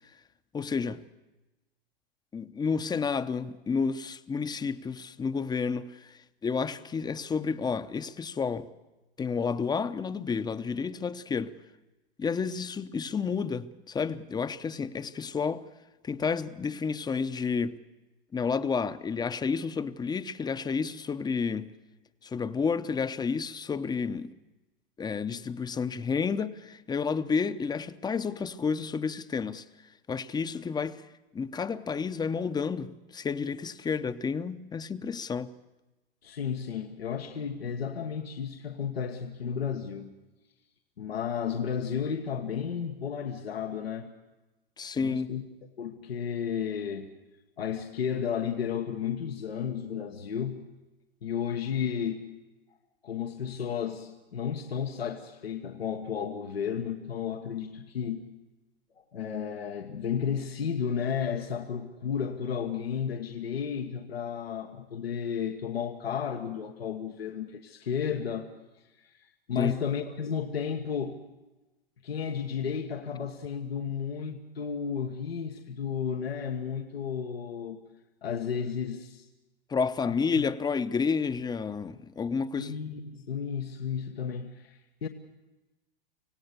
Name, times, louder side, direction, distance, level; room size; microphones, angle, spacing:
voice 1, 0.5-1.0 2.3-8.7 9.2-11.5 12.2-15.6 16.0-17.8 18.3-21.7 22.2-24.3 25.0-29.6 30.1-31.1 31.3-35.5 44.8-45.3 69.6-69.7 79.7-82.7, left 5 dB, 15° left, 0.7 m, -30 dB
voice 2, 36.2-40.1 41.0-44.1 44.9-45.4 45.8-47.1 47.6-50.7 51.2-52.3 53.0-58.3 58.9-68.6 69.0-71.2 72.0-77.8 78.2-79.3 80.0-80.5 82.6-85.1, left 7 dB, 90° left, 1.3 m, -33 dB
26.0 x 17.5 x 6.8 m
hypercardioid pair, 110°, 30 cm